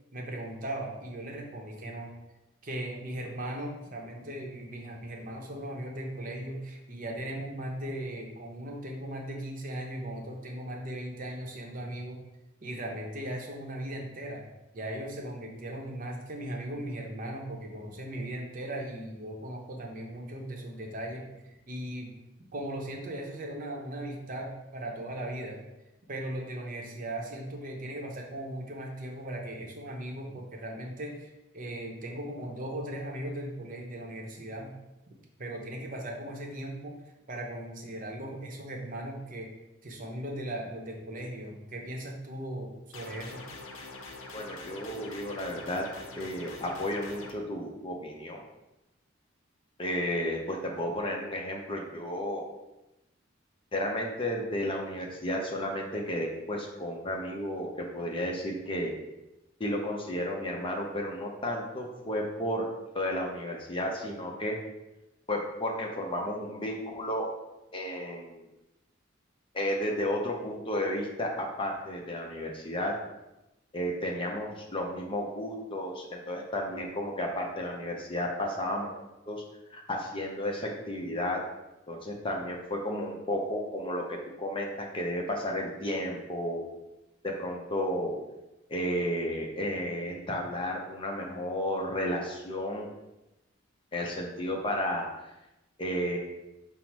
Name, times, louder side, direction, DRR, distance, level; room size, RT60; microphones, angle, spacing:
voice 1, 0.1-2.1 2.6-12.2 12.6-14.4 14.7-22.1 22.5-25.6 26.1-34.7 35.4-36.9 37.3-39.5 39.8-43.4, right 1 dB, 45° right, 1 dB, 0.7 m, -38 dB
sound 1, 42.9-47.3, left 3 dB, 80° left, 0.6 m, -44 dB
voice 2, 44.3-45.8 46.2-48.4 49.8-52.4 53.7-58.9 59.6-62.7 62.9-64.6 65.3-67.3 67.7-68.4 69.5-72.9 73.7-78.9 79.3-79.4 79.7-81.4 81.9-86.6 87.2-88.2 88.7-92.9 93.9-95.1 95.8-96.2, left 1 dB, 25° left, 0 dB, 0.6 m, -32 dB
5.6 x 2.0 x 4.5 m, 0.97 s
head